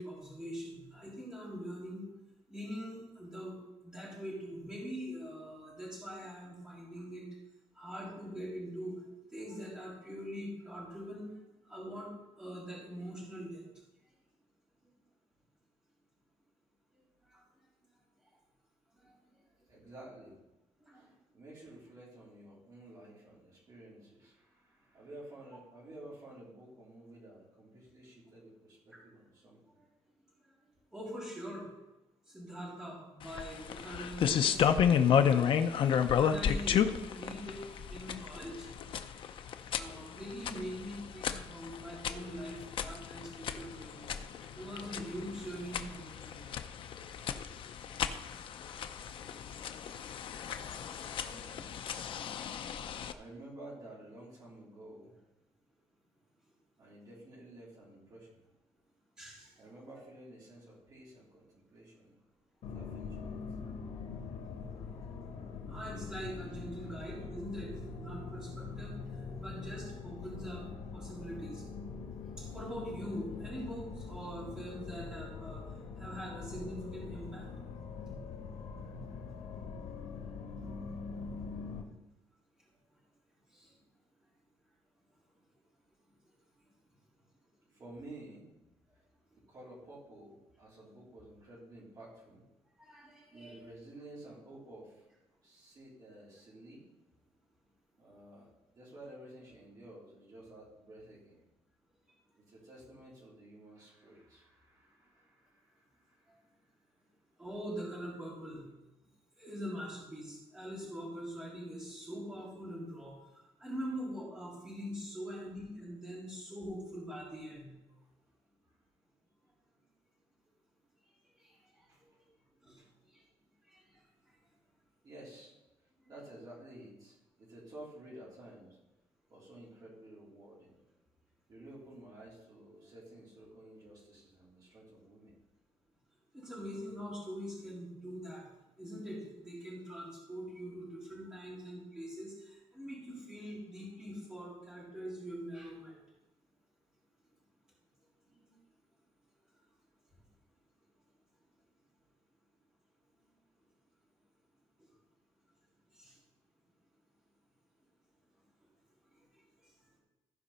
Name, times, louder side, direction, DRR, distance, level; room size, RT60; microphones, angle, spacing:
voice 1, 0.0-2.1 2.5-7.3 7.7-11.3 11.6-13.7 16.9-17.4 18.9-19.1 20.8-21.1 30.9-31.7 32.3-34.7 35.2-35.6 36.1-38.7 39.5-44.2 44.5-46.5 48.2-48.4 49.1-49.5 49.8-50.1 59.2-59.6 65.7-70.6 70.9-71.6 72.4-77.6 78.1-78.2 83.5-83.7 89.3-89.4 92.8-93.6 106.3-106.4 107.4-108.7 109.4-117.8 121.4-121.8 122.6-123.2 123.6-124.0 124.2-124.4 136.3-138.5 138.8-145.9 148.3-148.5 154.8-154.9 155.9-156.2 159.3-159.7, equal, 5° right, -7 dB, 3.3 m, -43 dB
voice 2, 19.7-20.4 20.9-29.6 50.6-51.9 53.1-55.2 56.8-58.4 59.6-62.2 62.7-63.4 87.7-88.5 89.5-92.4 93.3-95.1 95.4-96.9 98.0-101.4 102.4-106.5 118.0-118.1 118.6-118.7 121.9-122.2 122.8-122.9 125.0-125.6 126.1-128.8 129.3-130.7 131.5-135.3, right 1 dB, 35° right, -6 dB, 3.4 m, -52 dB
sound 1, 33.2-53.1, left 8 dB, 50° left, 0.6 m, -32 dB
sound 2, 62.6-81.8, left 4 dB, 85° left, 1.6 m, -43 dB
15.0 x 5.1 x 5.6 m, 0.98 s
cardioid pair, 175°, 12 cm